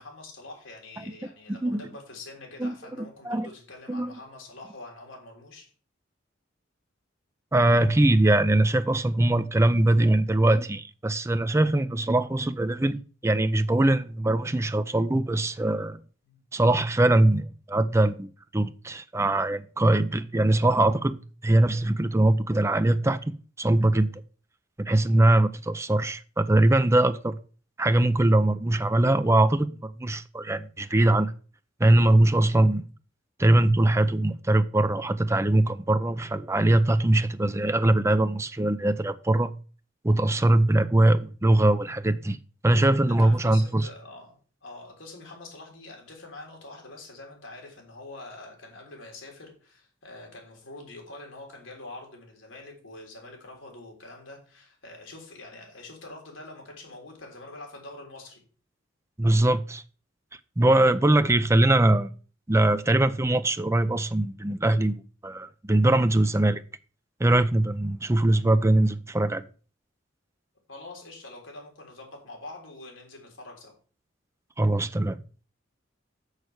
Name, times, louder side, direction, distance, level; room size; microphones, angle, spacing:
voice 1, 0.0-5.7 16.3-16.4 25.0-25.2 43.1-58.4 70.7-73.8, left 2 dB, 75° left, 3.7 m, -45 dB
voice 2, 1.5-1.8 2.6-2.7 3.2-3.5 3.9-4.2 7.5-16.0 16.5-23.2 23.6-24.2 24.8-27.4 27.8-31.3 31.8-32.8 33.4-39.5 40.0-42.4 42.6-43.9 59.2-59.8 60.6-62.1 62.5-66.6 67.2-69.4 74.6-75.2, right 1 dB, 15° right, 0.5 m, -22 dB
6.9 x 6.5 x 6.4 m
head